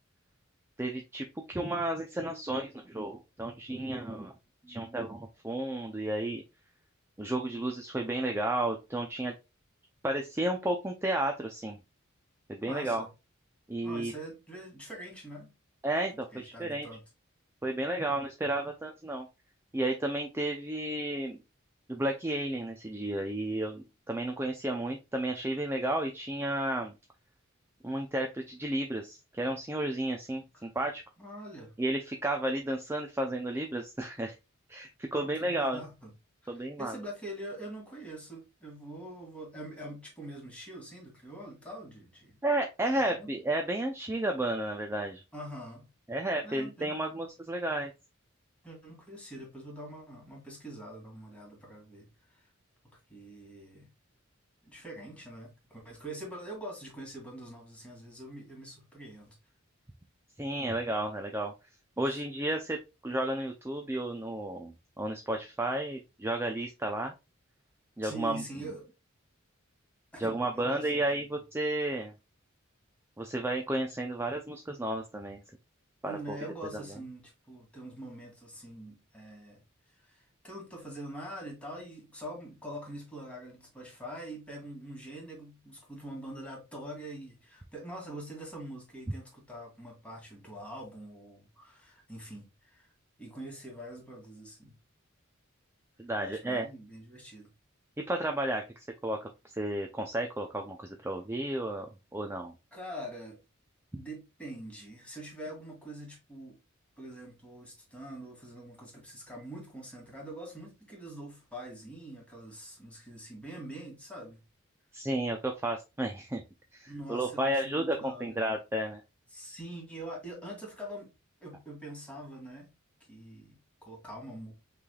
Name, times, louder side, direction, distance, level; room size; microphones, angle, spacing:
voice 1, 0.8-4.3 4.7-6.4 7.2-9.3 10.0-11.8 12.5-13.0 13.7-14.1 15.8-16.9 17.6-19.3 19.7-21.4 21.9-26.9 27.8-31.0 31.8-34.4 34.7-35.8 36.5-36.9 42.4-45.2 46.1-47.9 60.4-61.5 62.0-62.8 63.0-67.1 68.0-68.4 70.2-72.1 73.2-75.4 76.0-76.4 96.0-96.7 98.1-98.6 99.0-102.5 114.9-116.4 116.7-119.0, right 1 dB, 10° right, 0.5 m, -32 dB
voice 2, 4.6-5.1 12.6-13.1 13.8-15.5 16.3-17.0 30.5-30.7 31.2-31.7 35.1-36.1 36.4-42.4 43.0-43.3 45.3-45.9 46.4-47.0 48.6-52.5 53.1-53.9 54.6-59.4 62.0-62.2 68.0-68.9 70.1-71.3 76.0-79.6 79.9-92.9 93.2-94.7 96.2-97.5 102.7-103.4 103.9-106.6 107.0-114.4 116.9-118.4 119.3-121.1 121.4-122.7 123.0-124.5, right 1 dB, 5° left, 2.0 m, -44 dB
5.8 x 3.4 x 2.3 m
head